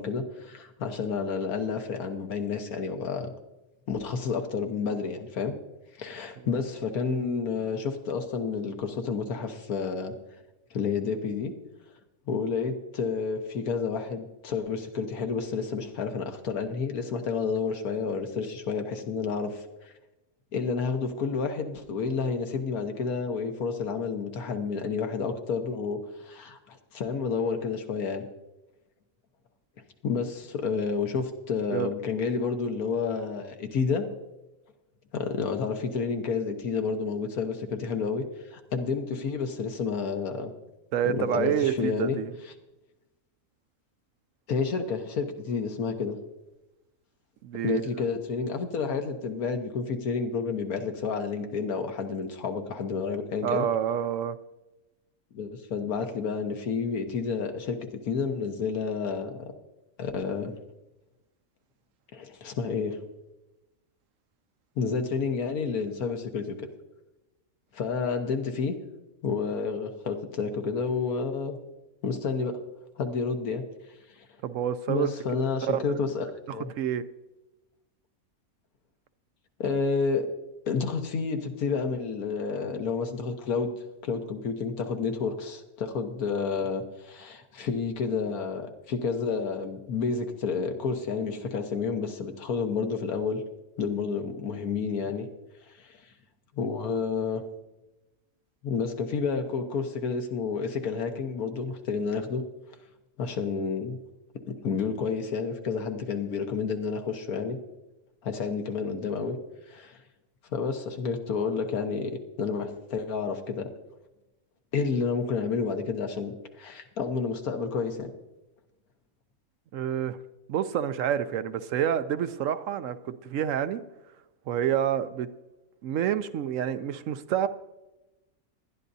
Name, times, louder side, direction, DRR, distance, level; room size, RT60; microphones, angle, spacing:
voice 1, 0.0-3.3 3.9-5.5 6.0-10.1 10.7-11.5 12.3-19.9 20.5-28.2 30.0-34.0 35.1-38.2 38.5-40.5 41.0-42.2 44.5-46.2 47.6-53.7 55.3-57.8 58.1-59.5 60.0-60.6 62.1-63.0 64.8-66.5 67.7-68.8 69.2-71.6 72.0-72.6 73.0-73.6 74.2-74.3 74.9-76.7 79.6-80.3 80.7-83.8 84.0-93.4 93.8-95.3 95.8-95.9 96.6-97.4 98.6-102.4 103.2-104.0 104.6-107.6 108.2-109.4 109.7-110.0 110.5-112.1 112.4-113.7 114.7-118.1, left 5 dB, 85° left, 6 dB, 1.6 m, -30 dB
voice 2, 40.9-42.3 47.4-47.8 53.4-54.4 74.4-75.1 75.7-75.8 76.5-77.0 119.7-120.2 120.5-123.8 124.5-125.3 125.8-127.5, right 9 dB, 70° right, 12 dB, 0.9 m, -28 dB
19.5 x 11.5 x 2.7 m, 1.0 s
omnidirectional pair, 1.5 m